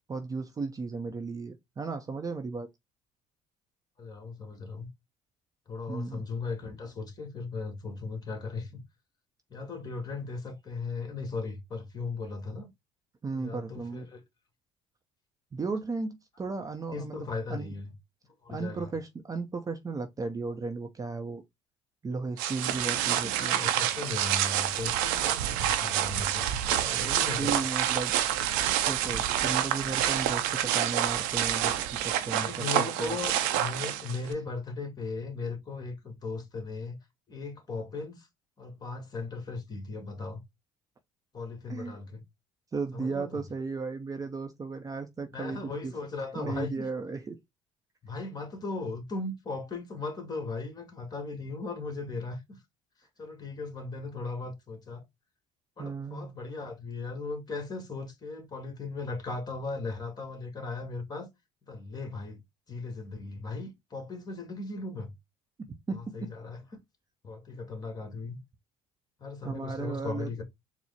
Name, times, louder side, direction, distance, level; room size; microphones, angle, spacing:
voice 1, 0.1-2.7 5.9-6.3 13.2-14.1 15.5-17.7 18.5-21.4 22.0-23.7 26.8-28.1 28.6-33.2 41.7-42.0 42.7-45.9 46.3-47.4 55.8-56.3 65.6-66.3 69.4-70.4, right 4 dB, 25° right, 0.6 m, -35 dB
voice 2, 4.0-4.9 5.7-8.8 9.5-12.7 13.3-14.2 16.9-17.9 18.4-18.9 23.2-27.5 32.4-37.0 37.3-38.3 38.6-40.4 41.3-42.2 42.9-43.5 45.3-46.9 48.0-52.4 53.2-55.0 55.8-61.3 61.7-62.4 62.7-65.1 65.9-66.6 67.2-68.4 69.2-70.4, left 3 dB, 30° left, 1.5 m, -37 dB
sound 1, 22.4-34.3, right 11 dB, 85° right, 0.6 m, -28 dB
4.4 x 2.0 x 4.2 m
supercardioid pair, 95°, 14 cm